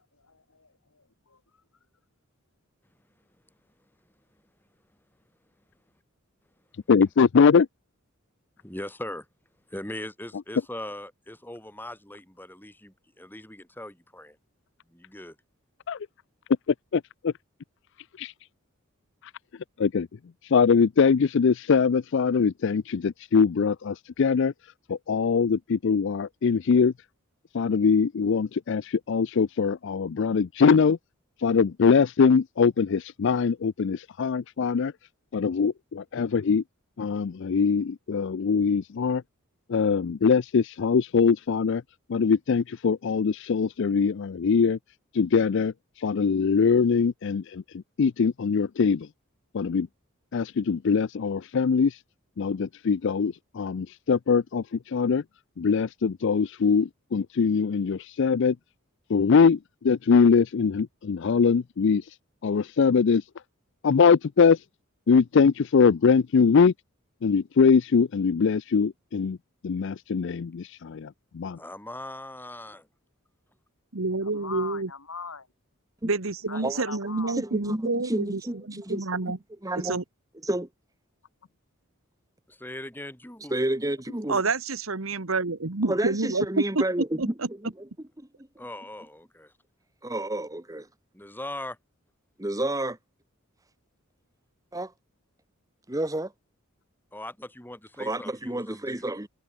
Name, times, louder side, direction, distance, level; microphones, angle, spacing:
voice 1, 0.2-1.4 74.2-75.4 76.5-77.4, left 4 dB, 85° left, 4.8 m, -41 dB
voice 2, 6.9-7.7 15.9-16.0 16.9-17.3 18.2-18.3 19.8-20.1 20.4-24.5 24.9-26.9 27.5-31.0 31.4-34.9 35.3-36.6 37.0-39.2 39.7-41.8 42.1-44.8 45.1-49.1 49.5-49.9 50.3-52.0 52.4-55.2 55.6-58.6 59.1-62.2 62.4-63.2 63.8-64.6 65.1-66.7 67.2-69.4 69.6-71.6, left 5 dB, 60° left, 0.4 m, -22 dB
voice 3, 8.6-9.3 9.7-14.4 14.9-15.4 71.6-72.9 82.5-83.6 88.6-89.5 91.1-91.8 97.1-99.1, left 1 dB, 10° left, 5.7 m, -40 dB
voice 4, 73.9-74.9 76.0-78.4 78.7-79.4 79.8-80.0 84.3-86.4 86.7-86.8 87.2-87.5, right 3 dB, 70° right, 1.4 m, -28 dB
voice 5, 76.5-79.0 79.6-80.0 80.3-80.7 83.4-84.4 85.8-88.3 90.0-90.9 92.4-92.9 94.7-94.9 95.9-96.3 98.0-99.3, right 1 dB, 15° right, 1.5 m, -30 dB
head